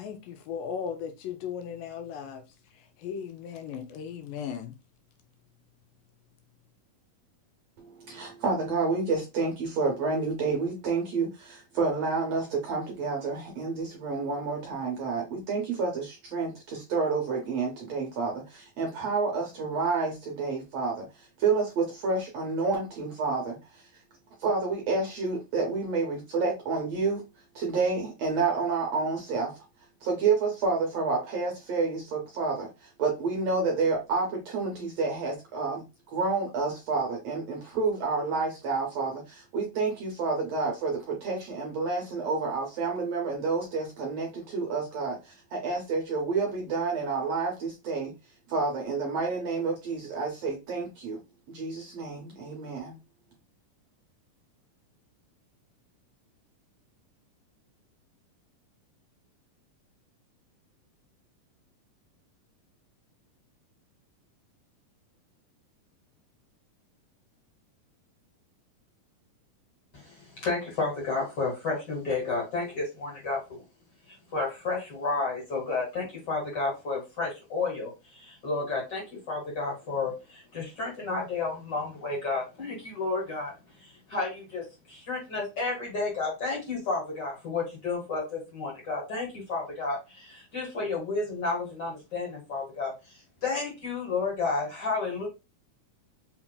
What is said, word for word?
Thank you for all that you're doing in our lives. Amen and amen. Father God, we just thank you for a brand new day. We thank you for allowing us to come together in this room one more time, God. We thank you for the strength to start over again today, Father. Empower us to rise today, Father. Fill us with fresh anointing, Father. Father, we ask you that we may reflect on you today and not on our own self. Forgive us, Father, for our past failures, for Father. But we know that there are opportunities that has um, grown us, Father, and improved our lifestyle, Father. We thank you, Father God, for the protection and blessing over our family member and those that's connected to us, God. I ask that your will be done in our lives this day, Father. In the mighty name of Jesus, I say thank you. In Jesus' name, amen. Thank you, Father God, for a fresh new day, God. Thank you this morning, God, for, for a fresh rise, oh God. Thank you, Father God, for a fresh oil, Lord God. Thank you, Father God, for just strengthening our day along the way, God. Thank you, Lord God, how you just strengthen us every day, God. Thank you, Father God, for what you're doing for us this morning, God. Thank you, Father God, just for your wisdom, knowledge, and understanding, Father God. Thank you, Lord God. Hallelujah.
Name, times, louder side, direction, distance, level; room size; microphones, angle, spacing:
voice 1, 0.0-2.4 3.0-4.7, left 7 dB, 80° left, 2.2 m, -36 dB
voice 2, 8.0-21.1 21.4-23.8 24.4-27.2 27.5-29.5 30.0-35.8 36.1-48.1 48.5-51.2 51.5-53.0, right 4 dB, 65° right, 1.7 m, -29 dB
voice 3, 69.9-73.6 74.1-95.3, left 3 dB, 40° left, 1.7 m, -32 dB
5.8 x 2.8 x 2.2 m
omnidirectional pair, 4.0 m